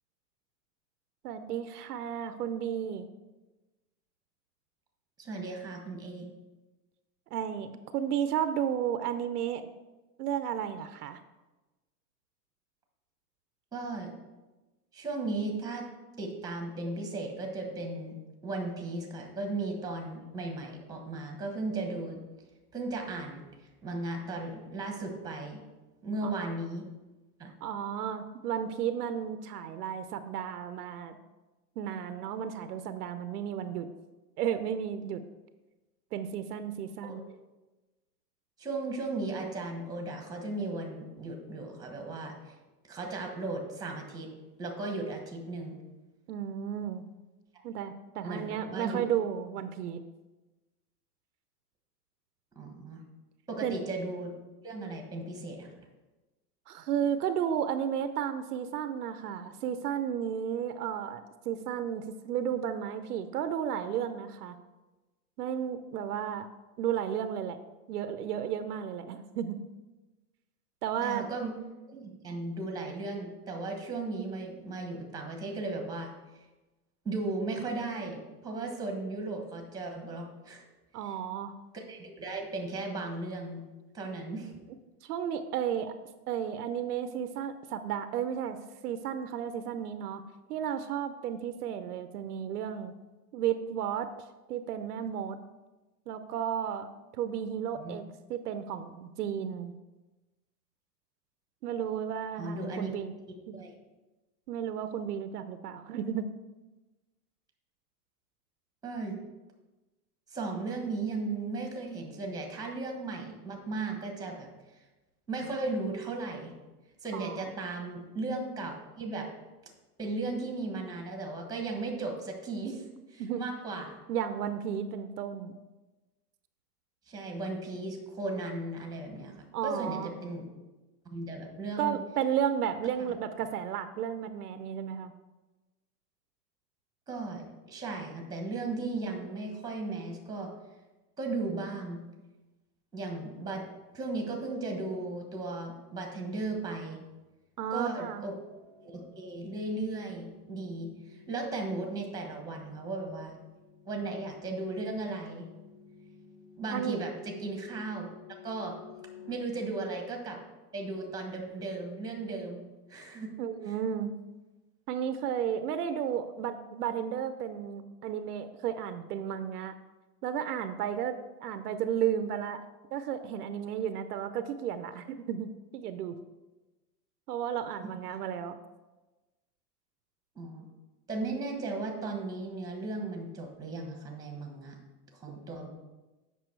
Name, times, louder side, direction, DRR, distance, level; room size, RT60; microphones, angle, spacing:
voice 1, 1.2-3.1 7.3-9.7 10.2-11.2 26.2-26.3 27.6-31.2 31.8-33.9 34.4-35.2 36.1-37.2 46.3-47.0 47.6-50.0 53.6-53.8 56.7-64.6 65.4-66.5 66.8-67.6 67.9-69.6 70.8-71.3 80.9-81.5 85.0-85.9 86.3-88.6 88.8-90.2 90.5-92.9 93.3-94.1 94.5-95.4 96.1-96.9 97.2-98.0 98.3-99.7 101.6-103.1 103.5-103.6 104.5-106.3 117.1-117.5 123.2-123.5 124.1-125.5 129.5-130.1 131.8-135.1 147.6-148.2 156.7-157.0 163.4-164.1 164.9-169.7 170.2-176.2 177.3-178.6, right 9 dB, 65° right, 10 dB, 0.7 m, -33 dB
voice 2, 5.2-6.3 13.7-14.1 14.9-15.8 16.2-18.1 18.4-22.2 22.7-23.4 23.8-25.6 26.0-26.8 27.4-27.5 37.1-37.2 38.6-42.3 42.9-44.3 44.6-45.8 48.2-49.0 52.6-53.0 53.5-54.3 54.6-55.7 71.0-71.5 71.9-76.1 77.0-80.6 81.7-83.6 83.9-84.5 97.8-98.0 102.4-102.9 103.5-103.7 108.8-109.2 110.3-114.5 115.3-116.5 117.0-119.3 120.0-122.8 123.1-124.0 127.1-130.5 131.1-132.0 137.1-140.5 141.2-142.0 142.9-143.6 143.9-147.0 147.7-148.3 148.9-153.3 153.8-155.5 156.6-158.1 158.4-158.8 159.3-160.4 160.7-162.6 162.9-163.3 177.8-177.9 180.3-180.7 181.1-184.8 185.2-185.7, right 3 dB, 10° right, 3 dB, 1.2 m, -36 dB
sound 1, 147.9-160.6, left 7 dB, 45° left, 1.6 m, -55 dB
8.2 x 6.0 x 4.6 m, 1.1 s
hypercardioid pair, 140°, 50 cm